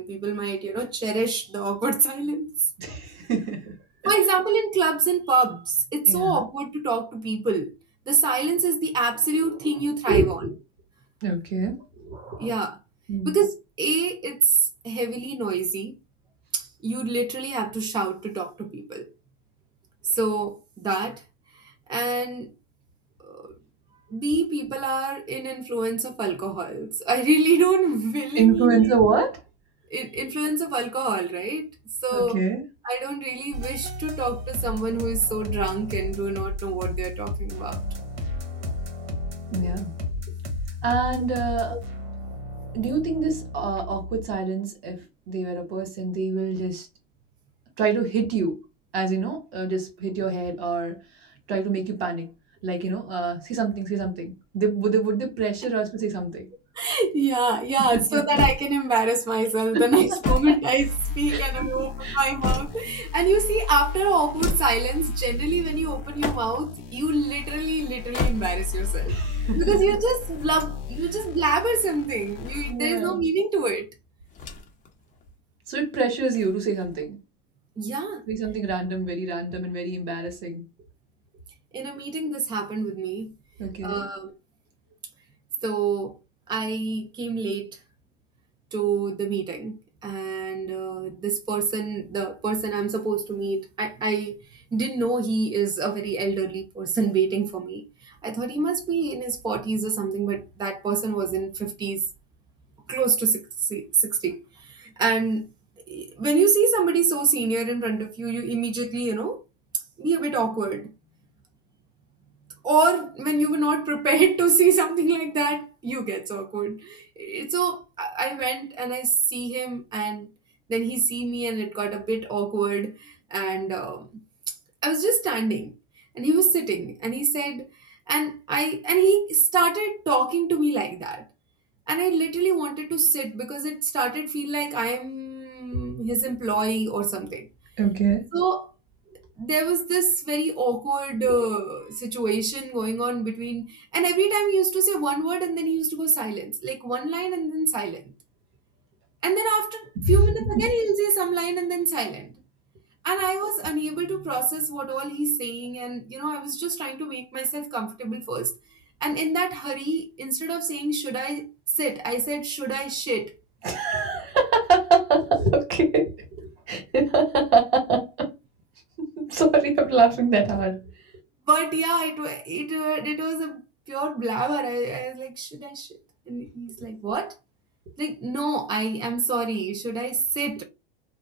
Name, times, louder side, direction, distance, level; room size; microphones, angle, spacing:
voice 1, 0.0-2.5 4.0-7.7 8.1-10.4 12.1-12.8 13.2-14.6 14.8-15.9 16.5-19.1 20.1-21.2 21.9-22.5 23.2-23.5 24.1-28.9 29.9-31.7 32.0-32.4 32.8-37.8 41.7-41.8 56.7-69.2 69.6-73.9 77.8-78.2 81.7-83.3 83.8-84.3 85.6-86.1 86.5-87.7 88.7-94.4 94.7-102.0 102.9-104.4 104.7-105.5 105.9-109.4 110.0-110.9 112.6-120.3 120.7-124.1 124.8-125.7 126.1-127.7 128.1-131.2 131.9-137.5 138.3-138.7 139.4-148.0 149.2-152.3 153.0-158.5 159.0-161.5 161.8-163.3 171.5-173.6 173.9-175.9 176.3-177.3 178.0-180.6, right 4 dB, 15° right, 0.6 m, -25 dB
voice 2, 2.8-3.7 4.0-4.1 6.1-6.5 10.1-10.5 11.2-12.4 13.1-13.3 28.4-29.3 30.1-30.2 32.1-32.6 39.5-39.9 40.8-41.8 42.7-45.0 45.3-46.9 47.8-48.6 48.9-51.0 51.5-52.3 52.6-56.5 57.8-58.2 59.7-59.9 61.3-62.2 69.0-70.0 72.7-73.2 75.7-77.2 78.3-80.6 83.6-84.0 137.8-138.2 150.4-150.7 163.6-168.3 169.0-170.8, right 4 dB, 70° right, 1.3 m, -24 dB
sound 1, 33.5-44.3, left 1 dB, 90° right, 0.8 m, -32 dB
sound 2, 58.4-59.2 60.0-61.3 62.0-63.1 64.2-64.9 66.0-66.8 67.9-68.8 70.3-71.3 72.2-73.1 74.3-74.9 75.2-75.3 76.3-77.1, left 3 dB, 25° left, 0.7 m, -30 dB
sound 3, 60.8-72.7, left 4 dB, 65° left, 0.7 m, -32 dB
2.4 x 2.0 x 3.6 m
hypercardioid pair, 100°, 30 cm